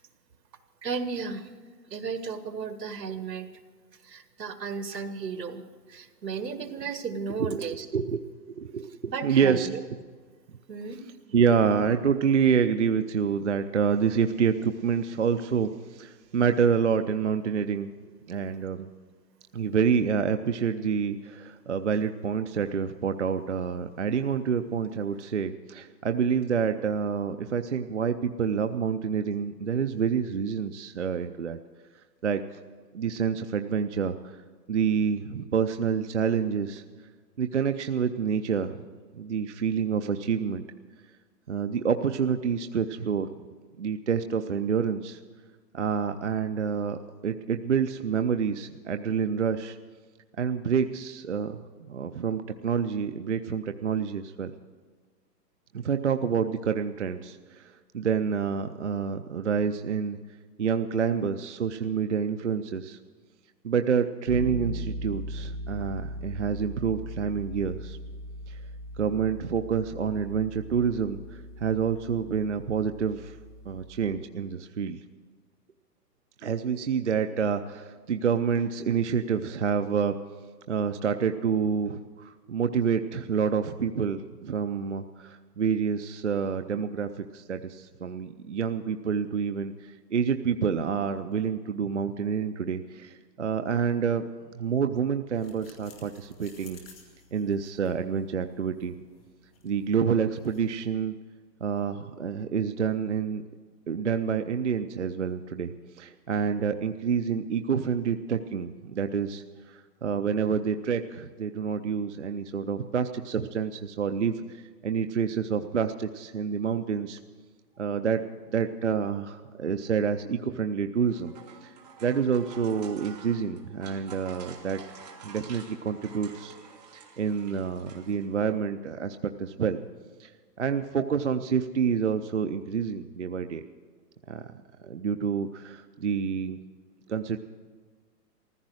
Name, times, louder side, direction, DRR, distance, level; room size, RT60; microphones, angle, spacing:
voice 1, 0.8-1.6 1.9-3.5 4.0-5.6 5.9-7.9 9.1-9.8 10.7-11.0, right 5 dB, 75° right, 8 dB, 1.8 m, -34 dB
voice 2, 8.5-9.7 11.3-17.9 18.3-18.9 19.5-31.6 32.2-32.6 32.9-34.4 34.7-36.8 37.4-38.8 39.1-40.6 41.5-43.3 43.8-45.2 45.7-47.0 47.2-49.8 50.4-54.5 55.7-60.2 60.6-63.0 63.6-68.0 68.5-68.6 69.0-73.4 73.7-75.0 76.4-80.2 80.7-96.8 97.3-98.9 99.6-101.2 101.6-103.4 103.9-105.7 106.0-117.2 117.8-121.3 121.6-121.7 122.0-124.8 125.2-126.5 126.9-129.8 130.2-130.3 130.6-133.6 134.3-134.4 134.8-136.6 137.1-137.4, right 6 dB, 45° right, 8 dB, 0.5 m, -28 dB
sound 1, 64.3-74.1, equal, 15° left, 2.0 m, -39 dB
sound 2, 95.3-100.9, left 4 dB, 35° left, 2.3 m, -56 dB
sound 3, 120.9-128.6, right 6 dB, 25° right, 1.5 m, -49 dB
15.0 x 14.0 x 6.3 m, 1.5 s
hypercardioid pair, 175°, 50 cm